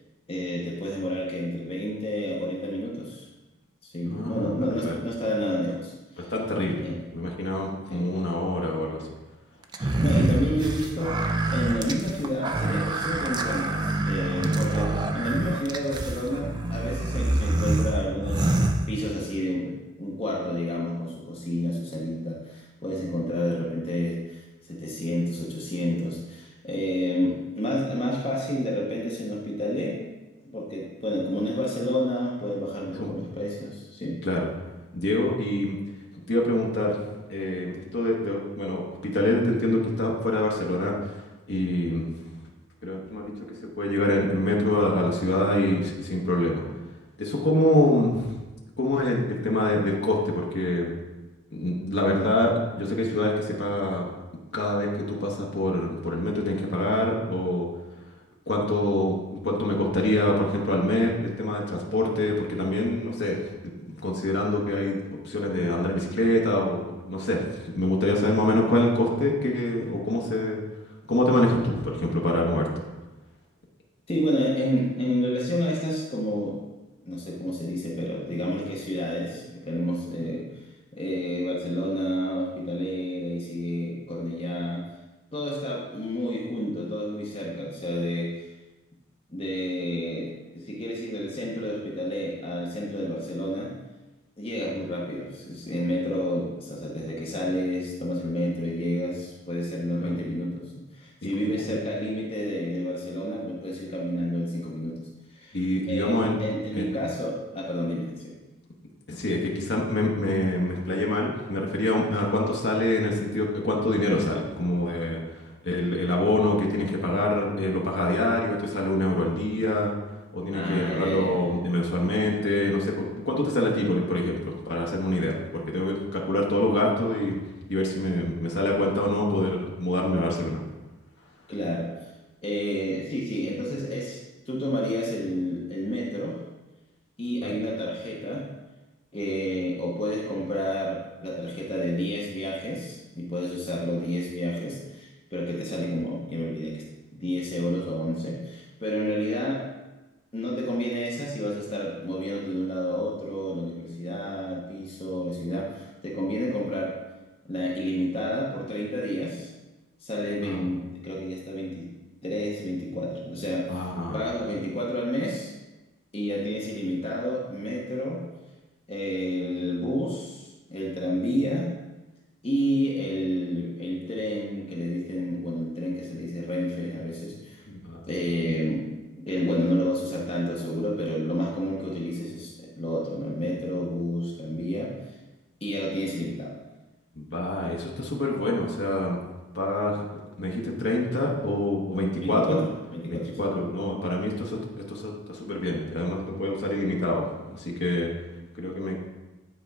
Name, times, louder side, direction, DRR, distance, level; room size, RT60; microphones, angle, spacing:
voice 1, 0.3-3.3 3.8-6.3 6.8-7.0 7.9-8.1 8.6-8.7 9.7-11.2 11.5-18.5 18.9-30.0 30.4-34.2 74.1-76.6 77.0-80.7 80.9-84.8 85.3-88.5 89.3-93.7 94.4-105.0 105.3-108.3 120.5-121.4 131.5-132.1 132.4-134.2 134.5-136.4 137.2-138.5 139.1-146.8 147.1-149.6 150.3-157.0 157.4-159.5 160.0-161.9 162.2-165.5 166.1-168.2 168.9-171.8 172.4-177.6 178.1-178.8 179.2-184.9 185.6-186.6 192.2-193.3, equal, 30° left, -2 dB, 1.0 m, -30 dB
voice 2, 4.1-5.0 6.2-6.8 7.1-9.0 33.0-33.1 34.2-34.5 34.9-35.8 36.3-37.0 37.3-40.9 41.5-42.1 42.8-43.3 43.8-46.6 47.2-48.3 48.8-50.9 51.6-54.1 54.5-57.7 58.5-59.1 59.4-63.4 64.0-65.0 65.2-67.5 67.7-70.6 71.1-72.7 100.0-100.2 101.2-101.5 105.5-106.4 106.7-106.9 109.1-115.2 115.6-119.9 120.3-127.4 127.7-130.6 137.4-137.6 160.4-160.7 163.7-164.3 177.8-178.0 187.2-189.2 189.5-190.0 190.4-192.7 193.1-194.6 194.9-198.1 198.6-199.0, left 1 dB, 55° left, -2 dB, 1.1 m, -25 dB
sound 1, 9.7-19.4, right 2 dB, 20° right, 0.3 m, -26 dB
9.7 x 4.5 x 3.5 m, 1.1 s
head